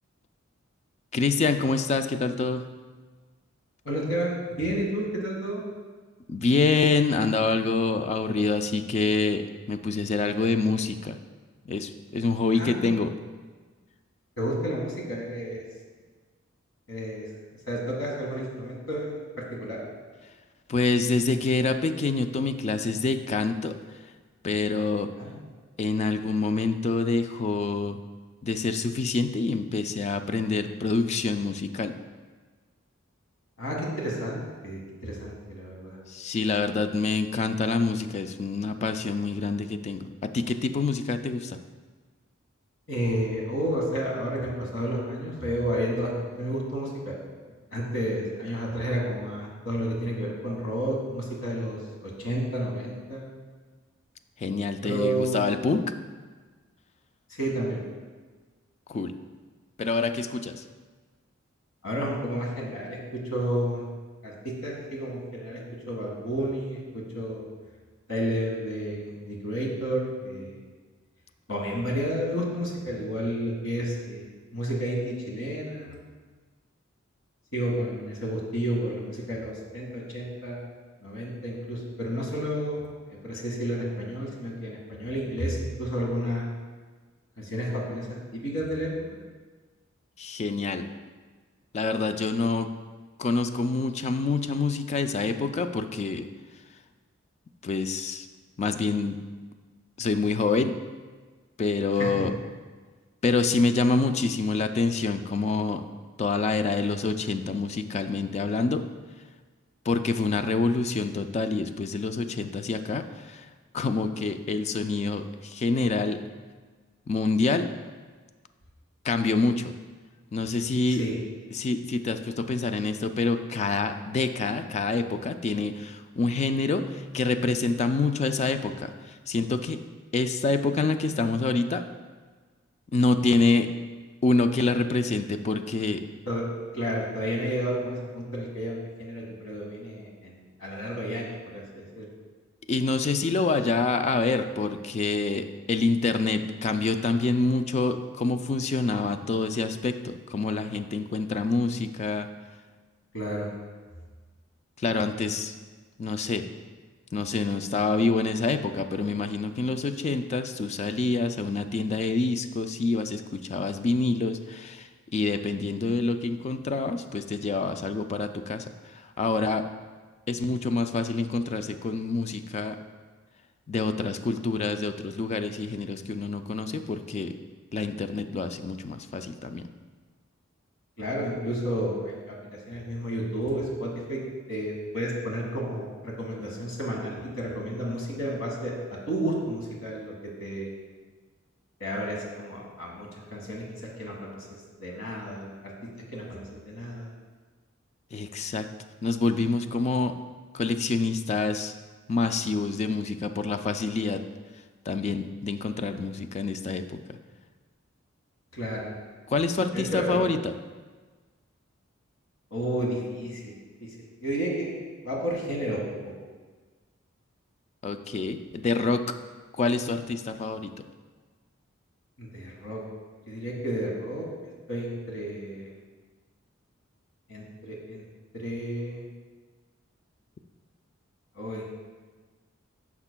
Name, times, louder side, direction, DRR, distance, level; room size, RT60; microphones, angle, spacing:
voice 1, 1.1-2.7 6.3-11.2 11.7-13.1 20.7-23.8 24.4-25.1 25.8-28.0 28.4-31.9 36.1-41.6 54.4-55.9 58.9-59.1 59.8-60.6 90.2-90.9 91.7-92.7 93.2-96.3 97.6-98.3 98.6-99.2 100.0-100.8 101.6-102.3 103.2-105.8 106.2-108.9 109.9-113.5 113.7-116.2 117.1-117.7 119.0-119.7 120.3-121.0 121.5-129.8 130.1-131.9 132.9-133.7 134.2-136.0 142.7-152.3 154.8-155.5 156.0-156.5 157.1-169.7 170.3-172.8 173.7-177.3 177.7-179.7 198.1-198.7 199.0-200.1 200.5-201.8 202.1-204.2 204.9-207.0 209.3-210.5 217.8-219.2 219.5-220.8, left 3 dB, 35° left, 9 dB, 0.3 m, -26 dB
voice 2, 3.8-5.6 12.5-13.0 14.4-15.6 16.9-17.3 17.7-19.2 19.5-19.8 25.2-25.4 33.6-36.0 42.9-46.1 46.4-47.2 47.7-53.3 54.8-55.5 57.3-57.8 61.8-63.0 63.2-63.8 64.2-65.6 65.9-67.4 68.1-70.6 71.5-76.0 77.5-80.6 81.0-86.4 87.4-88.1 88.3-88.9 102.0-102.1 120.9-121.2 136.3-136.4 136.7-142.1 153.1-153.5 181.0-182.4 182.7-184.2 184.5-188.7 189.1-190.7 191.8-193.6 194.0-194.4 194.8-195.7 196.1-197.1 208.5-208.9 209.7-210.2 212.5-213.5 214.2-214.8 215.0-216.1 222.2-222.8 223.3-224.3 224.7-225.8 227.3-228.0 228.3-229.0 231.3-231.6, equal, 80° left, -1 dB, 1.5 m, -31 dB
9.8 x 5.9 x 2.2 m, 1.4 s
head